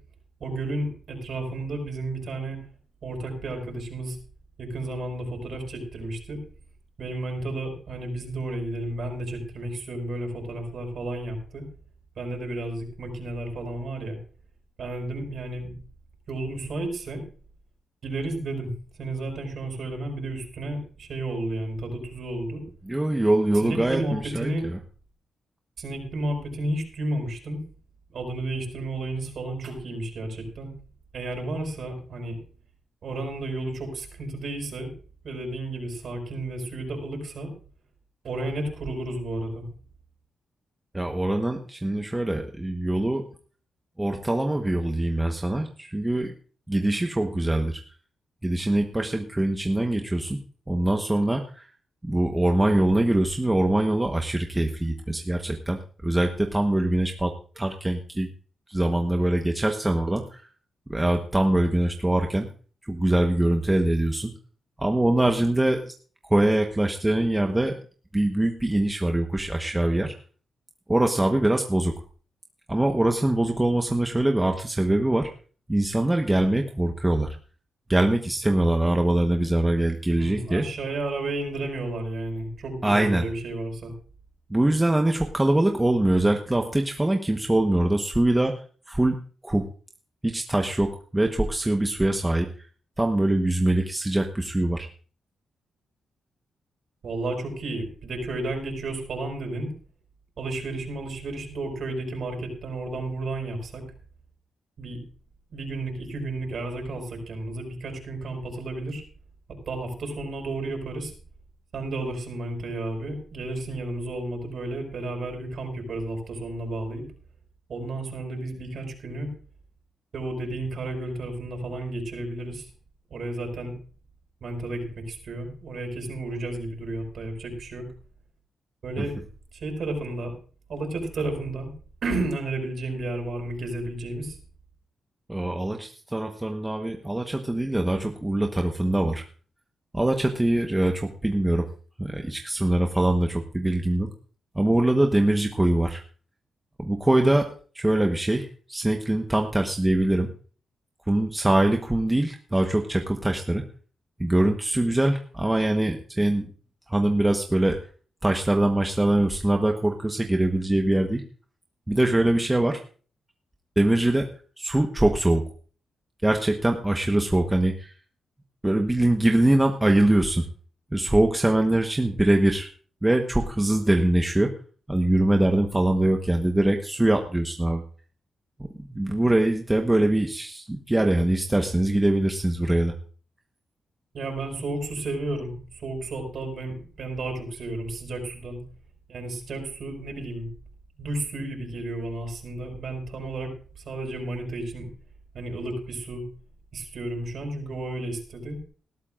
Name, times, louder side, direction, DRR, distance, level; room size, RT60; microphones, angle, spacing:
voice 1, 0.4-2.6 3.0-4.2 4.6-6.4 7.0-11.6 12.2-14.2 14.8-15.7 16.3-17.2 18.0-18.7 19.0-22.6 23.6-24.7 25.8-27.6 28.1-30.7 31.1-32.4 33.0-34.9 35.2-37.5 38.2-39.6 80.2-83.9 97.0-99.7 100.4-103.8 104.8-105.0 105.5-109.0 109.6-111.1 111.7-117.0 117.7-119.3 120.1-122.7 123.1-123.7 124.4-127.9 128.8-129.1 129.5-130.3 130.7-131.7 132.0-134.4 184.1-188.6 189.1-190.5 191.0-193.5 193.8-194.9 195.3-196.2 196.7-198.6, right 2 dB, 65° right, 3 dB, 5.1 m, -32 dB
voice 2, 22.8-24.8 40.9-43.3 44.0-46.3 46.7-47.8 48.4-50.4 50.7-51.7 52.0-58.3 58.7-60.4 60.9-62.5 62.8-64.3 64.8-65.9 66.3-67.8 68.1-70.1 70.9-72.0 72.7-75.3 75.7-77.4 77.9-80.7 82.8-83.3 84.5-89.2 89.4-89.7 90.2-92.7 93.0-94.9 129.0-129.1 135.3-139.2 139.9-141.7 142.0-144.1 144.5-146.0 146.8-147.5 147.7-150.3 151.1-153.6 154.2-156.5 156.9-157.8 158.2-161.2 161.9-162.8 163.8-164.3 164.6-165.5 166.2-168.0 168.6-170.5 170.9-172.7 173.0-174.5 174.9-177.8 178.6-182.9, right 1 dB, 15° right, 4 dB, 1.1 m, -23 dB
19.5 x 13.0 x 2.5 m, 0.41 s
cardioid pair, 90°, 0 cm